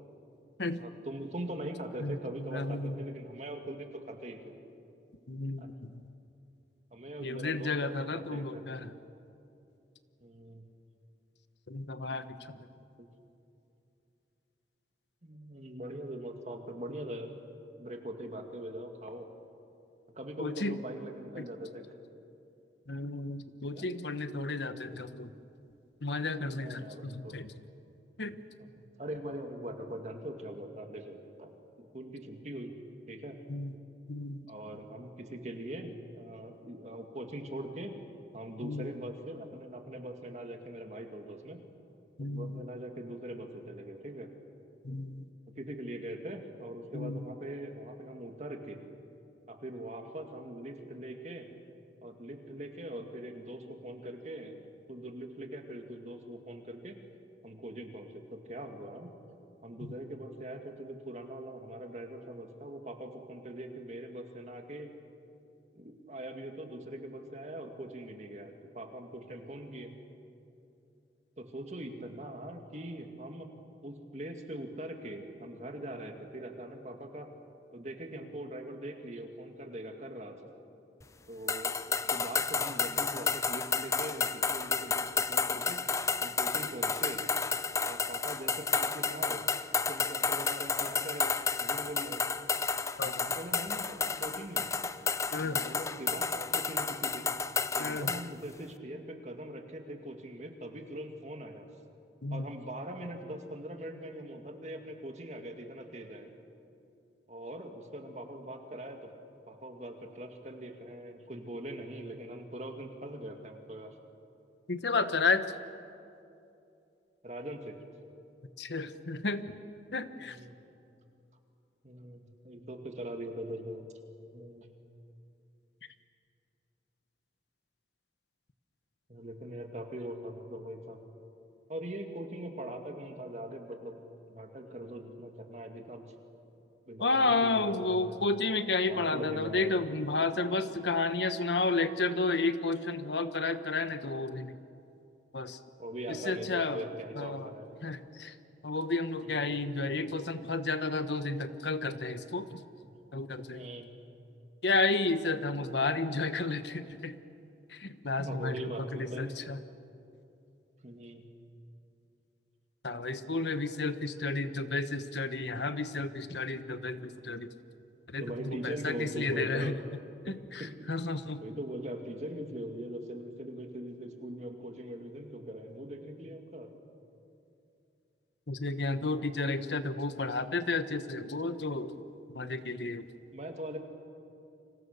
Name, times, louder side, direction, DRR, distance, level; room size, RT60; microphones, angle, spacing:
voice 1, 0.8-4.5 5.6-5.7 6.9-8.6 10.2-10.6 13.0-13.1 15.2-17.3 17.8-19.3 20.2-21.9 23.7-23.9 26.4-27.4 28.6-32.7 33.1-33.4 34.5-38.0 38.3-41.6 42.2-44.3 45.6-48.8 49.5-51.5 52.0-57.0 57.4-59.1 59.6-64.9 65.7-69.9 71.4-73.5 73.8-77.3 77.7-80.5 81.3-85.9 86.2-87.2 87.9-92.3 93.2-94.8 95.4-97.3 97.7-101.7 102.3-106.3 107.3-109.1 109.5-114.0 117.2-117.8 120.2-120.6 121.8-123.9 124.3-124.7 129.1-131.0 131.7-134.0 134.3-136.1 136.9-138.3 138.9-139.7 145.8-147.7 149.2-149.6 153.5-153.9 158.2-159.3 160.8-161.3 168.2-169.8 170.6-176.7 183.3-183.8, right 1 dB, 40° right, 4 dB, 2.3 m, -42 dB
voice 2, 2.0-2.9 5.3-6.0 7.2-8.9 11.7-12.6 20.4-20.8 21.4-21.5 22.9-25.3 26.0-27.5 28.2-28.4 33.5-33.7 34.1-34.4 38.6-38.9 42.2-42.6 44.8-45.2 46.9-47.2 59.8-59.9 93.0-93.3 95.3-95.6 97.8-98.1 102.2-102.4 114.7-115.4 118.6-119.5 119.9-120.4 137.0-144.6 145.3-145.6 146.1-146.9 147.1-147.5 147.8-148.4 148.6-152.6 153.1-153.7 154.6-157.2 157.7-159.6 162.8-167.5 168.1-169.8 170.3-171.4 178.5-181.9 182.3-183.1, left 3 dB, 80° left, 11 dB, 1.1 m, -32 dB
sound 1, 81.5-98.3, left 5 dB, 15° left, 0.5 m, -31 dB
29.5 x 26.0 x 6.8 m, 2.7 s
head